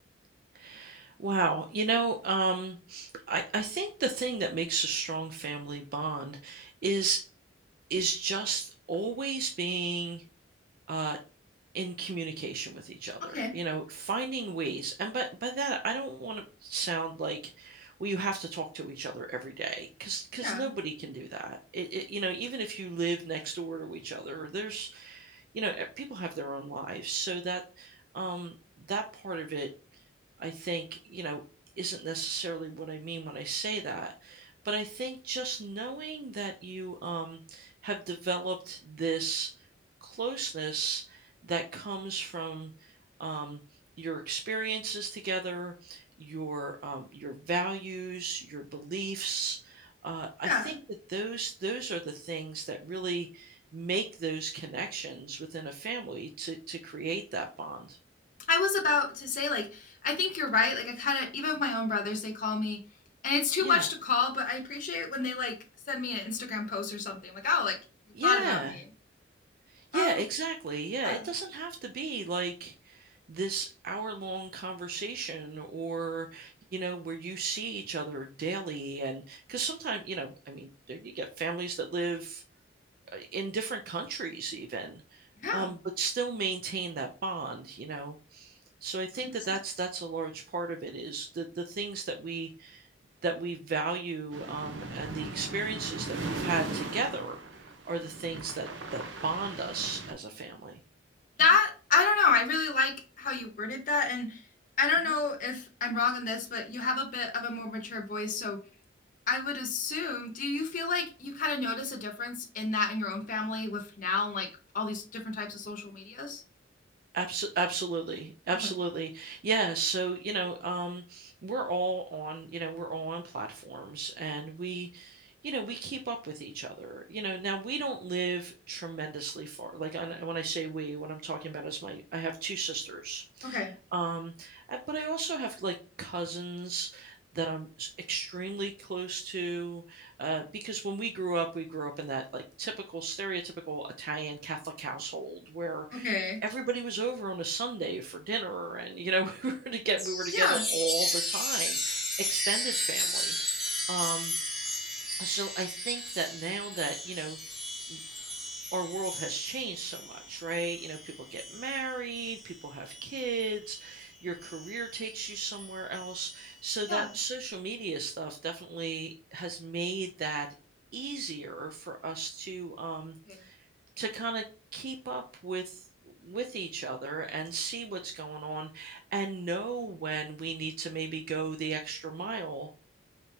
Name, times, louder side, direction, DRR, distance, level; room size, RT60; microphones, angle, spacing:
voice 1, 0.5-7.3 7.9-10.2 10.9-11.2 11.7-30.0 30.4-31.4 31.8-39.5 40.0-42.9 43.2-43.6 44.0-50.8 51.1-58.0 63.6-63.9 68.1-68.8 69.7-82.4 83.1-92.9 93.2-100.8 117.1-133.6 133.9-154.3 155.2-157.5 157.9-158.0 158.7-170.5 170.9-173.6 174.0-174.4 174.7-175.8 176.2-182.7, right 4 dB, 50° right, 5 dB, 0.4 m, -34 dB
voice 2, 50.4-50.8 58.5-62.8 63.2-65.6 65.9-67.8 68.2-68.6 69.9-70.2 71.0-71.3 85.4-85.7 89.2-89.6 101.4-104.4 104.8-108.6 109.3-114.5 114.7-116.4 133.4-133.7 145.9-146.4 150.3-150.6 166.9-167.1, left 4 dB, 45° left, 2 dB, 0.8 m, -29 dB
sound 1, 94.3-100.1, right 2 dB, 85° right, 0.8 m, -39 dB
Chime, 150.0-164.0 164.4-167.2, left 1 dB, ahead, 0.7 m, -35 dB
5.0 x 2.9 x 2.7 m, 0.35 s
head